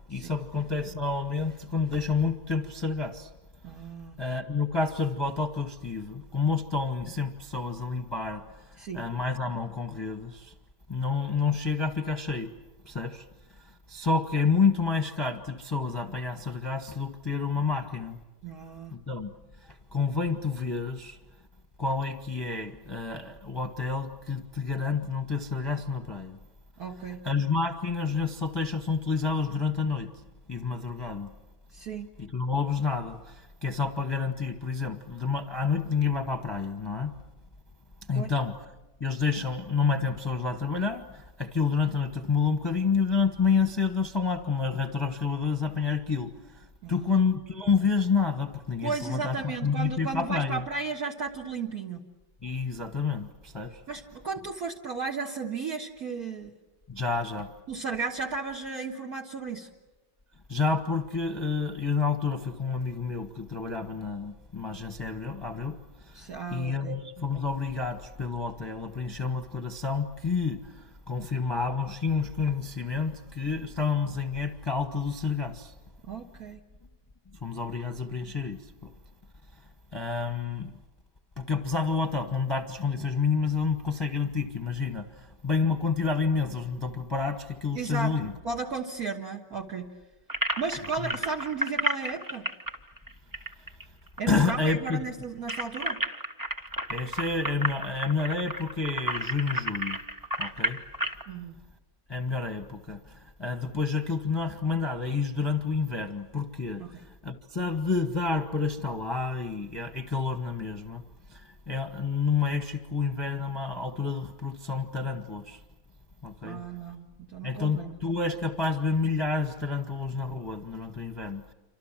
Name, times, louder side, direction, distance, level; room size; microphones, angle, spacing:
voice 1, 0.1-3.3 4.2-8.4 8.9-10.5 10.9-12.5 12.8-13.2 13.9-18.2 19.1-19.3 19.9-21.2 21.8-26.4 27.2-30.1 30.5-31.3 32.2-33.2 33.6-37.1 38.1-38.5 39.0-41.1 41.4-46.3 46.9-50.6 52.4-53.7 56.9-57.5 60.5-65.8 66.5-70.6 71.1-75.7 77.4-78.6 79.9-80.7 81.4-85.0 85.4-88.3 91.0-91.1 94.3-95.0 96.9-100.0 100.4-100.8 102.1-103.0 103.4-106.8 107.2-111.0 111.7-115.6 116.2-116.6 117.4-121.4, left 5 dB, 15° left, 1.1 m, -29 dB
voice 2, 3.6-4.2 8.8-9.0 18.4-19.0 26.8-27.2 31.7-32.1 38.2-38.3 46.8-47.2 48.8-52.0 53.9-56.5 57.7-59.7 66.1-66.9 76.1-76.6 87.8-89.9 90.6-92.5 94.2-96.0 101.3-101.6 106.8-106.9 116.4-118.0, right 4 dB, 50° right, 1.8 m, -34 dB
keyboard keys underwater, 90.3-94.2 94.5-94.6 94.9-101.2, right 1 dB, 15° right, 1.0 m, -32 dB
28.0 x 25.5 x 7.5 m
omnidirectional pair, 2.1 m